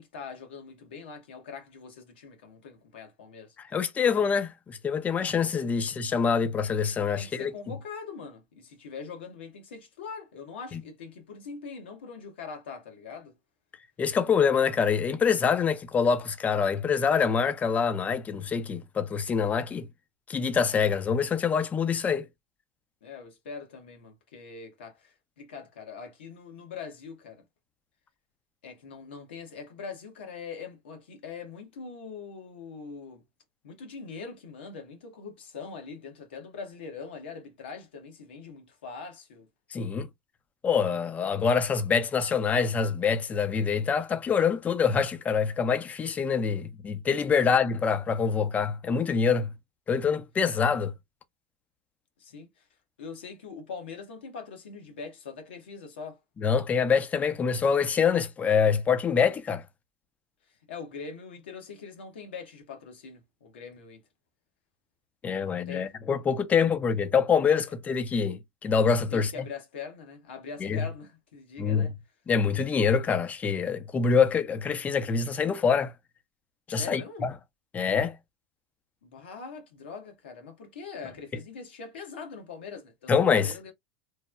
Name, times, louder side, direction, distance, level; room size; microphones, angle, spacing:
voice 1, 0.0-3.6 7.1-13.4 23.0-27.4 28.6-33.2 33.6-39.5 47.4-47.6 52.2-52.6 53.0-56.2 60.7-64.0 65.4-65.9 69.1-71.9 76.7-77.3 79.0-83.7, left 5 dB, 80° left, 1.0 m, -42 dB
voice 2, 3.6-7.5 10.7-10.8 14.0-19.9 20.3-22.3 39.7-40.1 40.6-49.5 49.9-50.9 56.4-59.6 65.2-69.3 70.6-70.9 71.6-71.9 72.3-75.9 76.7-77.3 77.7-78.2 83.1-83.5, left 6 dB, 25° left, 0.5 m, -25 dB
3.0 x 2.0 x 2.2 m
hypercardioid pair, 95°, 6 cm